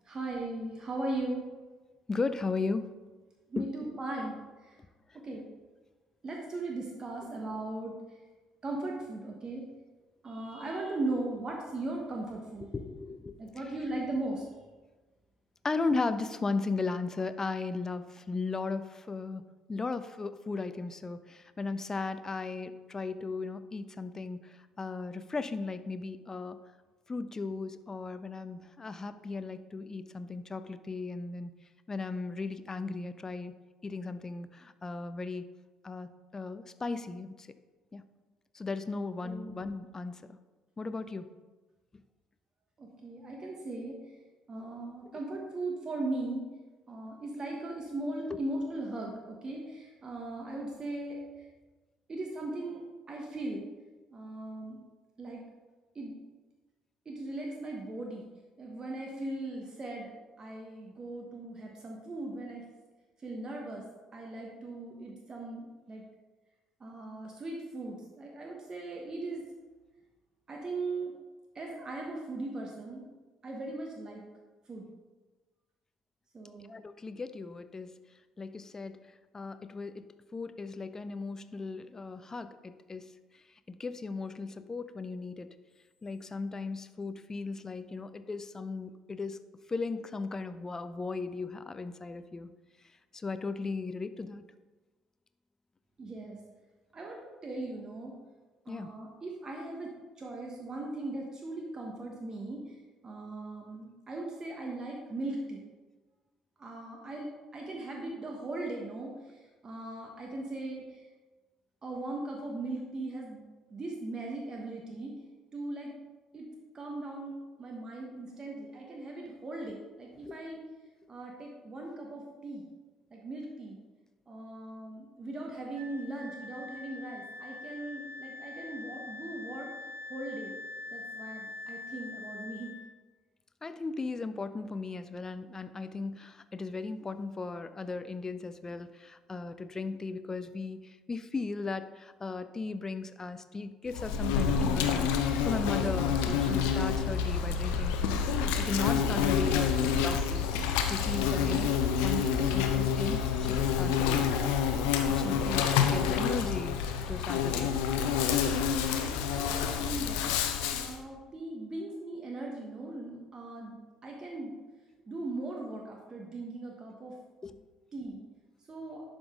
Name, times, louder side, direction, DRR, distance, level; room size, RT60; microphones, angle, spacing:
voice 1, 0.1-1.5 3.5-4.7 5.2-5.4 6.2-7.9 8.6-9.6 10.2-12.7 13.4-14.4 39.2-39.6 42.8-44.0 44.5-46.4 46.9-51.2 52.1-52.8 53.1-53.6 54.1-54.8 55.2-55.4 55.9-56.1 57.0-58.3 58.6-62.6 63.2-63.8 64.1-66.0 66.8-69.4 70.5-71.1 71.5-73.0 73.4-74.2 74.7-74.9 76.3-76.8 96.0-96.4 96.9-98.1 98.6-102.7 103.0-105.6 106.6-109.1 109.6-111.1 111.8-113.4 113.7-115.1 115.5-115.9 116.3-116.5 116.7-120.6 121.1-122.6 123.1-123.8 124.3-129.7 130.1-130.6 130.9-132.7 159.0-160.3 160.7-163.7 164.0-164.5 165.1-167.1 167.9-168.2 168.7-169.0, right 2 dB, 35° right, 0 dB, 1.2 m, -38 dB
voice 2, 2.1-2.9 3.6-3.7 12.7-13.3 15.6-26.6 27.1-31.5 31.9-33.5 33.8-35.5 35.8-37.5 37.9-38.0 38.5-40.4 40.8-41.3 48.3-48.4 76.7-77.9 78.4-79.0 79.3-80.0 80.3-83.1 83.8-85.5 86.0-89.4 89.7-92.5 93.1-94.4 98.7-98.9 120.2-120.3 133.6-145.1 145.4-150.5 150.8-154.3 155.1-156.8 157.1-157.7 167.4-167.6, left 3 dB, 25° left, 11 dB, 0.5 m, -36 dB
Wind instrument woodwind instrument, 125.8-132.8, left 3 dB, 85° right, 0.9 m, -44 dB
Insect, 143.9-161.0, left 7 dB, 70° left, 0.6 m, -28 dB
11.0 x 3.8 x 3.7 m, 1.3 s
figure-of-eight pair, 50°, 2 cm